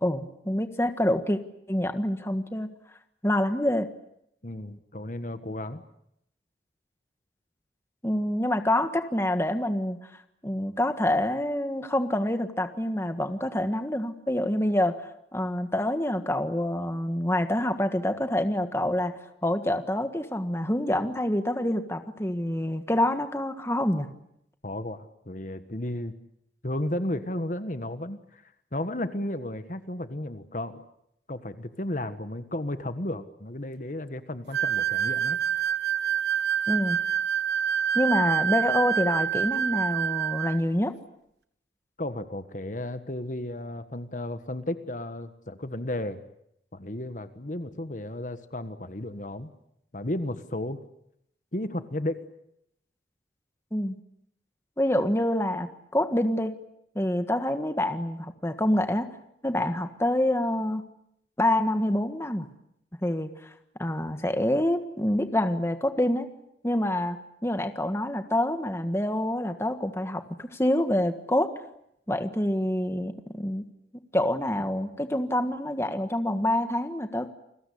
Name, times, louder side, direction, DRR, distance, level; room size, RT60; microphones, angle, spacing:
voice 1, 0.0-1.4 1.7-2.7 3.2-3.9 8.0-10.0 10.4-19.1 19.4-24.1 36.7-37.0 37.9-40.9 53.7-54.0 54.8-56.5 56.9-59.1 59.4-60.8 61.4-62.5 63.0-63.5 63.8-66.3 66.6-67.2 67.4-71.5 72.1-73.7 74.1-77.3, left 1 dB, 15° left, 8 dB, 1.6 m, -26 dB
voice 2, 4.4-5.8 24.6-26.1 26.6-30.8 31.3-35.4 42.0-46.2 46.7-49.5 49.9-50.8 51.5-52.2, left 1 dB, 45° left, 10 dB, 1.5 m, -33 dB
sound 1, 34.5-40.6, right 9 dB, 75° right, 1.4 m, -27 dB
30.0 x 22.0 x 8.6 m, 0.76 s
head